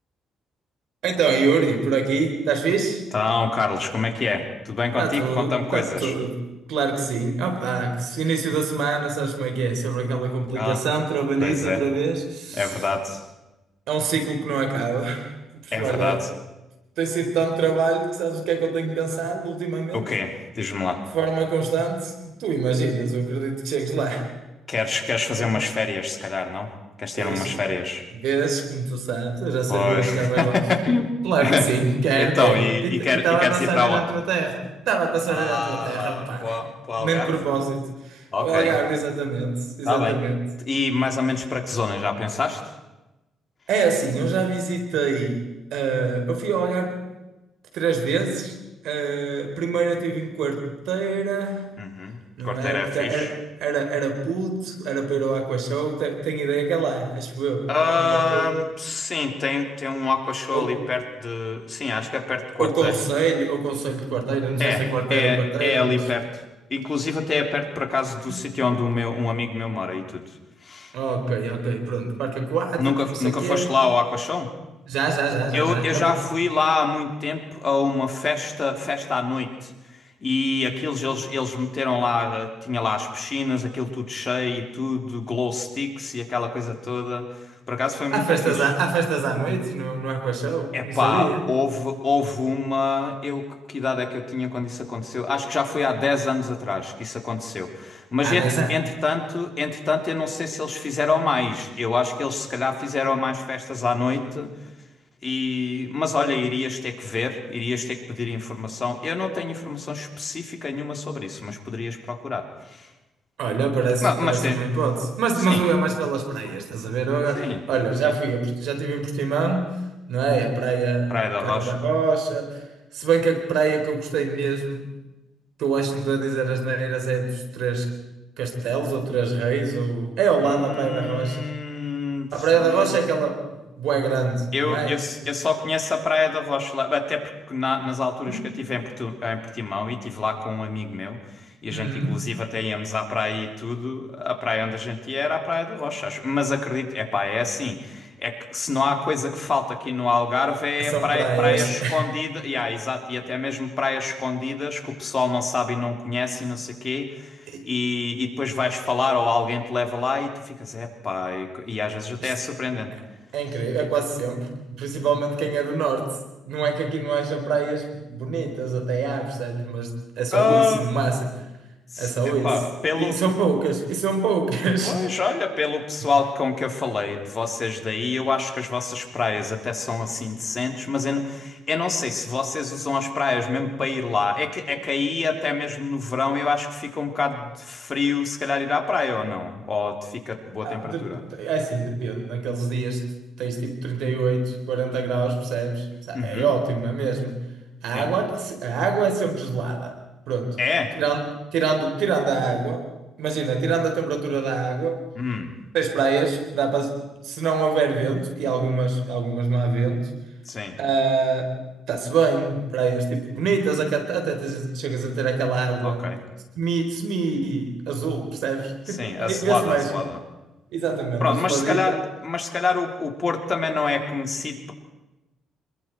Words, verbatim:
Então, Yuri, por aqui, estás fixe? Então, Carlos, como é que é? Tudo bem Está contigo? tudo, Conta-me está coisas. tudo. Claro que sim. Opa, que início da semana, sabes como é que é? Sobre aquela Ah, complicação, pois trabalhista outra é, é vez. verdade, É um ciclo que não acaba. é Porque, verdade. olha, tem sido tanto trabalho que sabes o que é que eu tenho pensado O ultimamente? quê? Diz-me lá. De forma constante. Tu imaginas, eu acredito que chegues lá. Queres, queres fazer umas férias, se calhar, não? Queres ter umas Pois, férias? vês, como tu sabes, eu já sabia Pois. que estavas lá. Claro que sim, quero, Então, quero. e, e, E e quer, e estava a queres ir passar para aí à tua lá? terra. Estava a passar aí à tua terra, Ah, pá. para o Nem de Algarve? propósito. O Ok, Algarve, exatamente. está bem. Exatamente. E mais ou menos para que zona já pensaste? É assim, eu já visitei. eh, eu fui ao Algarve três vezes. Eh, primeiro eu estive em Quarteira. Uhum. Não Quarteira é? é Porque fixe. Era, era, era puto, era para ir ao Aqua Show. Tenho, tenho ideia que é lá, acho eu. Uma Ah, coisa. sim, tem, tem um aqua show ali Ou, perto de. Sim, acho que é perto de ou Quarteira. Conselho, ou Conselho de Quarteira, não sei se é É, Quarteira ou é, é Quarteira, ali mas. perto. Inclusive até é perto por acaso do sítio onde o meu, um amigo meu mora e tudo. Ok, ok, pronto. Parque Nunca, aquático, não sei o nunca foste lá quê. ao Aqua Show? Já, já, já, já, Eu, já, eu já já. fui lá há muito tempo a uma festa, festa à noite. E aquilo eles, eles meteram lá, tinha lá as piscinas, aquilo tudo cheio e tudo, glow sticks e aquela coisa toda. Por acaso foi Há muito festas à, fixe. há festas à noite no, no Aqua Show? Não Epá, sabia. houve, houve uma. Eu, que idade é que eu tinha quando isso aconteceu? Acho que já foi há dez anos atrás que isso aconteceu. Mas Há dez entre- anos. entretanto, entretanto, eu não sei se eles fizeram mais. Eu acho que eles se calhar fizeram mais festas à noite. E... Mas olha, irias ter que ver, irias ter que pedir informação. Eu não tenho informação específica nenhuma sobre isso, mas poderias procurar. Olha, parece, Não, mas parece tem. uma hipótese. Mas, mas eu é Sim, mais pelas praias, estás a ver? Eu agora, sim. olha, já fui, a Port- já estive em Portimão, não é? A praia, Praia da praia da Rocha. Rocha. Se bem que a praia que eu gostei mesmo, que eu acho que estou a dizer as neiras, é dos Três Castelos ou Três Reis, ou... é ao lado da Praia da Rocha. Hum, A Praia da Rocha é aquela bué grande, não Eu, eu, é? eu só conheço a Praia da Rocha, lá- até porque na- nas alturas que eu estive em, Portu- em Portimão e estive lá com um amigo meu, e a gente inclusive até íamos à praia e tudo, a praia onde a gente ia era a Praia da Rocha, acho. Mas acredito, é pá, é assim, é que se não há coisa que falta aqui no Algarve é São praia, praias praias. escondidas, yeah, exato, e até mesmo praias escondidas que o pessoal não sabe e não conhece e não sei quê, e, e depois vais falar ou alguém te leva lá e tu ficas, é pá, e, e às vezes até é surpreendente. É incrível, é quase sempre. Principalmente quem é do norte. Não é que aqui não haja praias bonitas, até há, percebes? Mas é só isso, no Ah, máximo. É só epá, isso. E são pelo, poucas, e são poucas. pois, olha, pelo pessoal com que eu falei, de vocês daí, eu acho que as vossas praias até são assim decentes, mas eu, não- eu não sei se vocês usam as praias mesmo para ir lá. É que, é que aí, até mesmo no verão, eu acho que fica um bocado de frio se calhar ir à praia ou não. Ou te fica de boa Ah, temperatura. de- é assim, depende. Naqueles dias tens tipo trinta e oito, quarenta graus, percebes? É Uhum. ótimo, não é mesmo? A água, Sim. a água é sempre gelada. Pronto. É? Tirando, tirando, tirando a água, imagina, tirando a temperatura da água. Hum, Tens praias, dá para, se não houver vento, e algumas, algumas não há vento, sim. ah, está-se bem. Praias tipo bonitas, até, até tens- chegas a ter aquela Ok. água semi, semi-azul, percebes? Sim, Tipo, vê-se azelada, mais. azelada. Exatamente, Pronto, mas mas se pode ir. calhar, mas se calhar o, o Porto também não é conhecido.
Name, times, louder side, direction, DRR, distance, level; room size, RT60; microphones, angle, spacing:
voice 1, 1.0-3.0 5.0-12.7 13.9-16.2 17.0-20.1 21.1-24.3 25.4-25.5 27.1-27.6 28.1-30.6 31.2-36.6 37.0-40.4 43.7-45.4 45.7-47.0 47.7-48.6 48.8-51.8 52.4-53.3 53.6-58.5 60.5-60.7 62.6-66.1 68.3-68.4 70.9-73.7 74.9-76.1 88.1-91.4 98.2-98.8 113.4-119.8 120.1-122.6 122.9-124.9 125.6-127.9 128.4-131.4 132.3-133.5 133.8-134.9 138.3-138.5 141.7-142.3 150.8-152.0 157.5-157.7 162.2-162.3 162.9-163.0 163.3-166.1 166.5-171.3 172.0-172.6 172.9-174.9 190.6-193.1 193.4-197.4 197.8-200.0 200.3-200.6 200.9-201.2 201.5-202.8 203.2-205.1 205.7-210.1 210.8-216.1 216.6-219.9 220.7-222.0, right 4 dB, 80° right, 6 dB, 3.9 m, -25 dB
voice 2, 3.1-6.2 10.5-10.8 11.4-11.8 12.5-13.2 15.7-16.3 19.9-21.0 24.7-26.7 27.0-28.1 29.7-31.7 32.2-34.1 35.3-37.3 38.3-38.8 39.8-40.2 40.7-42.6 51.8-52.2 52.4-53.3 57.7-63.0 64.6-66.3 66.7-70.2 70.6-70.9 72.8-74.5 75.5-79.7 80.2-87.3 87.7-88.7 90.7-104.5 105.2-112.9 114.0-114.6 115.5-115.6 117.4-117.6 118.0-118.1 121.1-121.7 130.4-133.0 134.5-162.9 170.3-170.8 171.9-173.2 174.8-191.2 196.1-196.5 197.9-198.1 200.6-200.9 205.2-205.5 210.5-210.8 215.8-216.2 218.9-220.2 221.2-224.7, left 4 dB, 40° left, 3 dB, 3.5 m, -26 dB
27.0 x 22.0 x 4.6 m, 1.0 s
cardioid pair, 90°, 0 cm